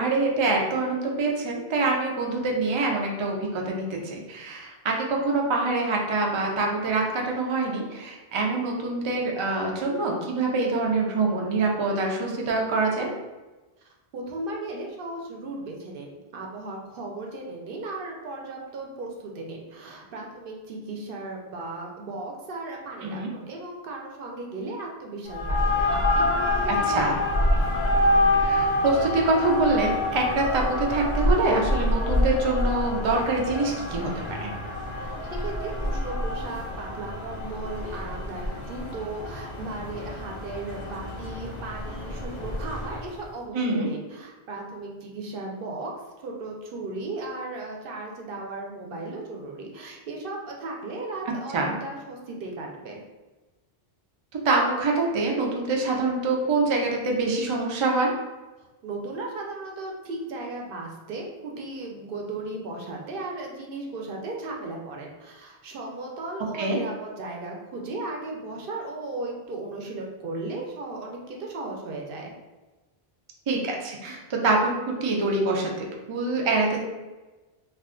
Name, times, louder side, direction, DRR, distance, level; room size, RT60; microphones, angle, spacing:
voice 1, 0.0-13.1 23.0-23.3 26.7-27.2 28.4-34.5 43.5-43.9 51.5-51.8 54.4-58.1 66.6-66.8 73.5-76.8, right 3 dB, 50° right, 0 dB, 0.3 m, -25 dB
voice 2, 14.1-27.2 35.4-45.9 46.2-53.0 58.8-72.3, right 2 dB, 65° right, 0 dB, 0.7 m, -36 dB
sound 1, 25.3-43.2, left 1 dB, 50° left, 0.7 m, -27 dB
2.4 x 2.3 x 3.6 m, 1.2 s
omnidirectional pair, 1.1 m